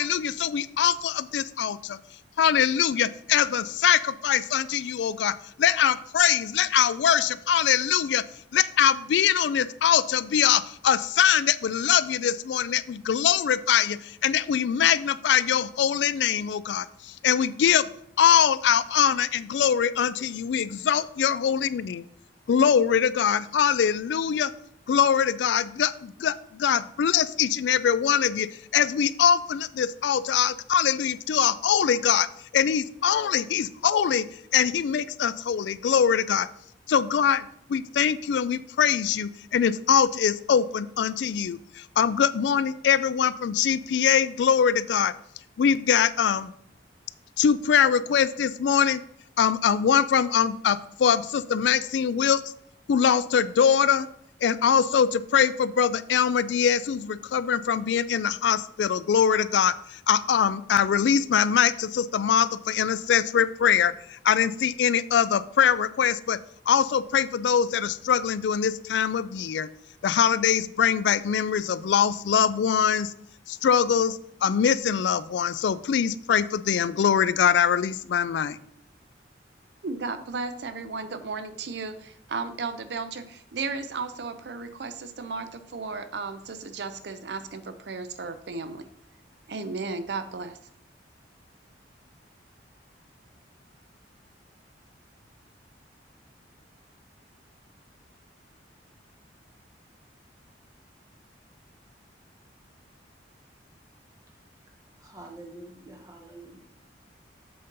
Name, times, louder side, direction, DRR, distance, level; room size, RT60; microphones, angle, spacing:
voice 1, 0.0-2.0 2.4-8.2 8.5-17.9 18.2-22.0 22.5-24.5 24.9-32.3 32.5-34.3 34.5-36.5 36.9-45.1 45.6-46.5 47.4-49.0 49.4-52.4 52.9-54.1 54.4-66.4 66.7-69.7 70.0-73.1 73.5-78.6, left 8 dB, 70° left, 16 dB, 0.3 m, -23 dB
voice 2, 79.8-88.9 89.5-90.6, right 4 dB, 65° right, 10 dB, 0.6 m, -34 dB
voice 3, 105.0-106.6, right 2 dB, 20° right, 1 dB, 1.4 m, -46 dB
7.6 x 3.9 x 5.3 m, 0.71 s
head